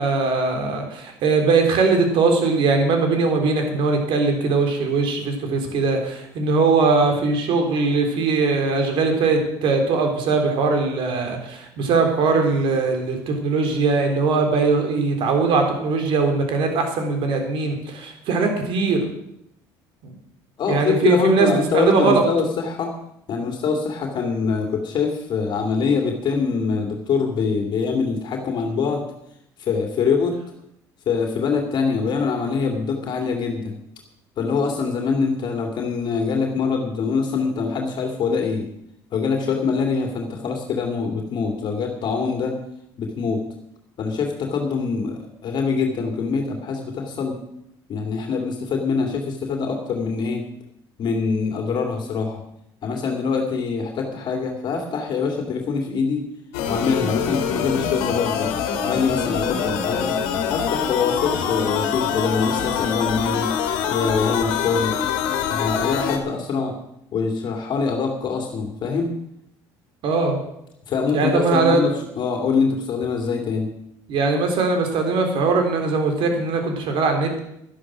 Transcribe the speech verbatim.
آه، آه، بقت خلت التواصل يعني ما ما بيني وما بينك ان هو نتكلم كده وش لوش فيس تو فيس كده. ان هو في الشغل في اشغال ابتدت تقف بسبب حوار ال- بسبب حوار ال- التكنولوجيا، ان هو بقى يتعودوا على التكنولوجيا والمكانات احسن من البني ادمين في حاجات كتير. اه يعني غير كده في في برضه، ناس يعني انت بتستخدمها برضه مستوى غلط. الصحة، يعني مستوى الصحة كان كنت شايف عملية بتتم، دكتور بي بيعمل تحكم عن بعد في في ريبوت في في بلد تانية، ويعمل عملية بدقة عالية جدا. فاللي هو أصلا زمان أنت لو كان جالك مرض أصلا أنت محدش عارف هو ده إيه، لو جالك شوية ملاريا فأنت خلاص كده مو- بتموت، لو جالك طاعون ده بتموت. فأنا شايف تقدم غبي جدا، وكمية أبحاث بتحصل يعني احنا بنستفاد منها، شايف استفادة اكتر من ايه، من اضرارها صراحة. يعني مثلا دلوقتي احتجت حاجة فهفتح يا باشا تليفوني في ايدي واعملها، مثلا في مجال الشغل برضه قال لي مثلا هتطلب حاجة افتح واسيرش واشوف بدل ما لسه اسال بقى دماغي و- وانا محتار، هلاقي حد اسرع ويشرحها لي ادق اصلا، فاهم؟ اه فممكن يعني طب مثلا اقول لك انا اه قول لي انت بتستخدمها ازاي تاني. يعني مثلا انا بستخدمها في حوار ان انا زي ما قلت لك ان انا كنت شغال على النت.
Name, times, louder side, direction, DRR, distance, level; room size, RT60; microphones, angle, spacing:
voice 1, 0.0-19.1 20.0-20.1 20.7-22.2 70.0-70.4 71.1-71.8 74.1-77.4, right 4 dB, 65° right, 4 dB, 3.6 m, -20 dB
voice 2, 20.6-22.9 23.3-29.0 29.6-30.4 31.1-33.8 34.4-38.7 39.1-42.5 43.0-43.4 44.0-47.4 47.9-50.4 51.0-52.4 52.8-56.2 56.7-58.5 58.9-60.1 60.5-63.5 63.9-65.0 65.3-66.7 67.1-69.1 70.9-73.7, left 5 dB, 55° left, 2 dB, 2.4 m, -24 dB
Arcade Game, 56.5-66.2, left 7 dB, 90° left, 1.9 m, -24 dB
12.0 x 11.0 x 6.2 m, 0.79 s
supercardioid pair, 85°, 9 cm